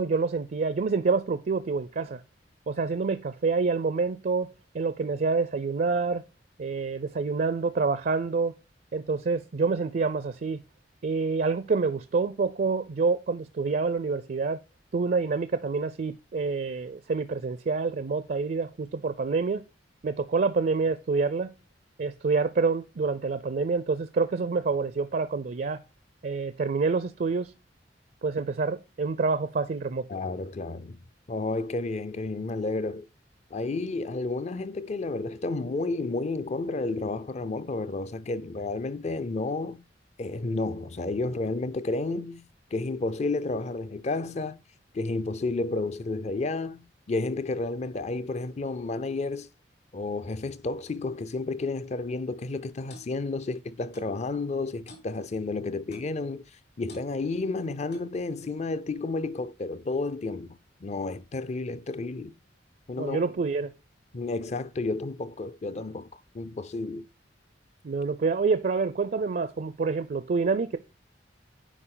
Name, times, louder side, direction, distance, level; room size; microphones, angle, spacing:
voice 1, 0.0-2.2 2.7-4.5 4.7-6.2 6.6-8.5 8.9-10.6 11.0-14.6 14.9-19.6 20.0-21.5 22.0-25.8 26.2-27.5 28.2-30.1 63.0-63.7 67.8-70.8, right 4 dB, 50° right, 0.4 m, -27 dB
voice 2, 30.1-31.0 31.3-33.1 33.5-39.8 40.2-44.6 44.9-49.5 49.9-56.4 56.8-62.3 62.9-63.2 64.1-67.1, left 3 dB, 40° left, 0.5 m, -31 dB
Clock, 52.9-53.1 53.9-54.1 54.9-55.1 55.9-56.2 56.9-57.1 57.9-58.2, left 1 dB, 60° left, 2.4 m, -49 dB
10.0 x 4.9 x 3.9 m
head